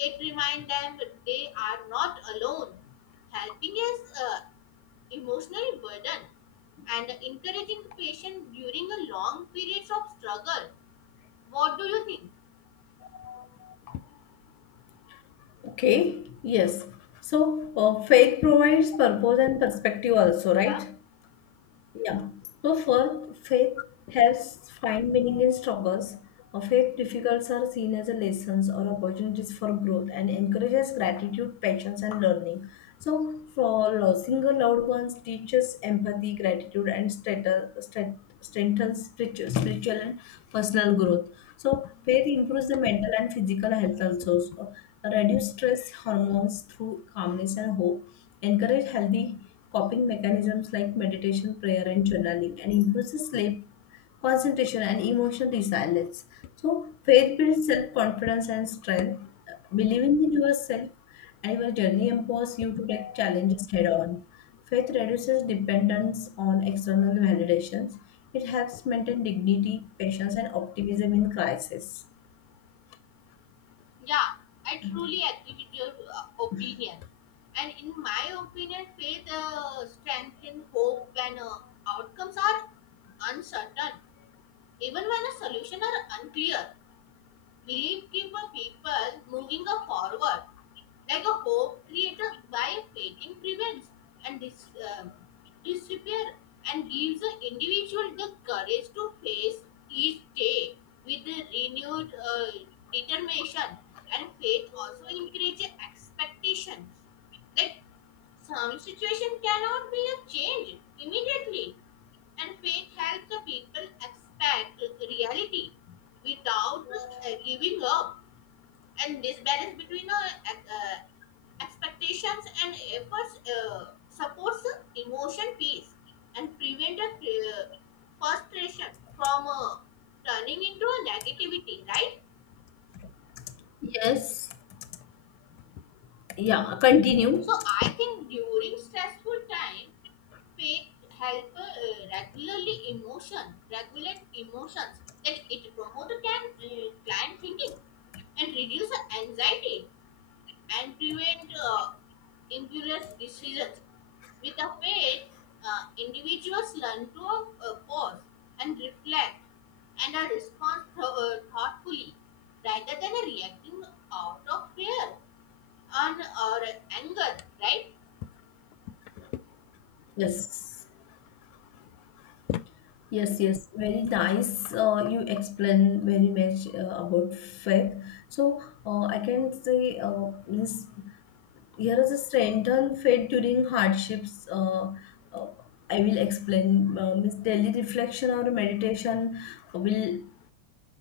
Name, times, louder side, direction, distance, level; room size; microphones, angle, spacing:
voice 1, 0.0-2.7 3.3-4.4 5.1-6.2 6.9-10.7 11.5-12.2 20.6-20.8 74.1-74.4 74.7-75.4 75.7-77.0 77.6-81.6 81.9-82.7 83.2-84.0 84.8-86.7 87.7-90.4 91.1-93.8 94.2-94.5 94.8-95.1 95.7-96.3 96.6-99.6 99.9-100.7 101.1-102.6 102.9-103.8 104.1-105.9 106.2-106.9 107.6-107.7 108.5-111.7 112.4-114.1 114.4-115.7 116.3-118.1 119.0-121.0 121.6-123.9 124.2-125.8 126.4-127.7 128.2-128.9 129.2-129.8 130.3-132.2 137.5-139.8 140.6-140.8 141.2-144.9 145.2-147.8 148.4-149.9 150.7-151.9 152.5-153.8 154.4-155.3 155.6-158.2 158.6-159.3 160.0-162.1 162.6-163.9 164.1-165.2 165.9-167.9 172.5-172.6, left 15 dB, 85° left, 2.0 m, -32 dB
voice 2, 13.1-14.0 15.6-17.0 17.3-21.0 21.9-23.9 24.1-26.2 26.5-32.7 33.1-38.2 38.5-41.3 41.6-48.1 48.4-49.5 49.7-53.7 54.2-56.2 56.6-60.9 61.2-64.2 64.7-68.0 68.3-71.9 74.8-75.1 76.5-76.8 80.8-81.0 104.8-105.0 116.9-117.4 133.8-134.5 136.4-137.6 148.1-148.2 169.2-169.3 170.2-170.5 173.1-181.1 181.8-185.6 185.9-190.3, left 10 dB, 65° left, 1.3 m, -26 dB
11.0 x 4.4 x 2.8 m
omnidirectional pair, 3.3 m